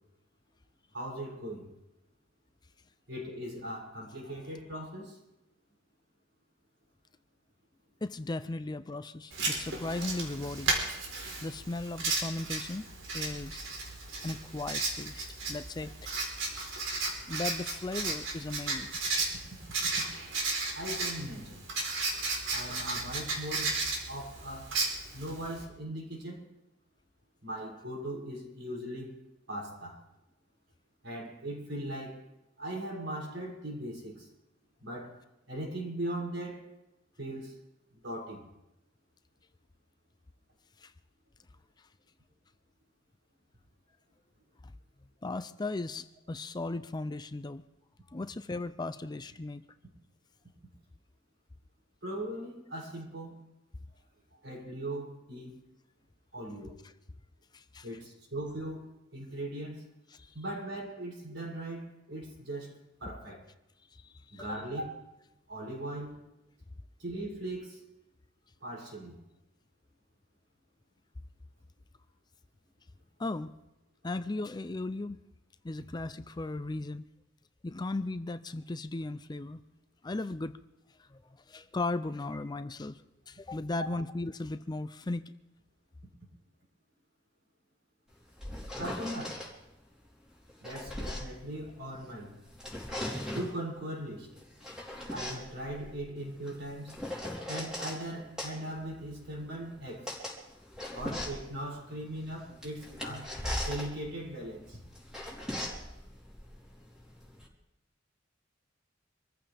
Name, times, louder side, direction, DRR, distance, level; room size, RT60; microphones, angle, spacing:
voice 1, 0.9-1.7 3.1-5.2 15.4-15.5 20.0-20.1 20.7-21.6 22.5-23.8 24.1-24.8 25.1-26.5 27.4-29.1 29.5-30.0 31.0-32.2 32.6-34.3 34.8-35.2 35.5-36.7 37.2-37.6 37.9-38.5 52.0-53.4 54.3-55.6 56.3-56.8 57.8-59.9 60.3-63.4 64.3-65.0 65.5-66.2 67.0-67.8 68.6-69.2 83.8-83.9 88.7-89.5 90.6-92.4 93.3-94.3 95.1-97.0 97.5-100.1 100.9-103.3 103.6-104.8, right 1 dB, 70° right, -3 dB, 6.7 m, -39 dB
voice 2, 8.0-10.7 11.4-12.9 13.1-13.6 14.2-16.1 17.3-18.9 40.8-40.9 44.6-44.7 45.2-47.6 48.1-49.7 57.5-57.8 60.1-60.3 64.3-64.4 73.2-73.5 74.0-75.2 75.6-77.0 77.6-79.6 80.0-80.6 81.0-81.2 81.5-83.0 83.3-85.3, left 2 dB, 20° left, 13 dB, 0.5 m, -36 dB
Writing, 9.3-25.6, right 3 dB, 85° right, 4.1 m, -34 dB
sound 1, 88.1-89.5 90.3-92.1 92.5-93.6 94.4-98.0 98.4-107.5, left 1 dB, 5° right, 3.7 m, -39 dB
25.5 x 14.5 x 3.5 m, 0.91 s
head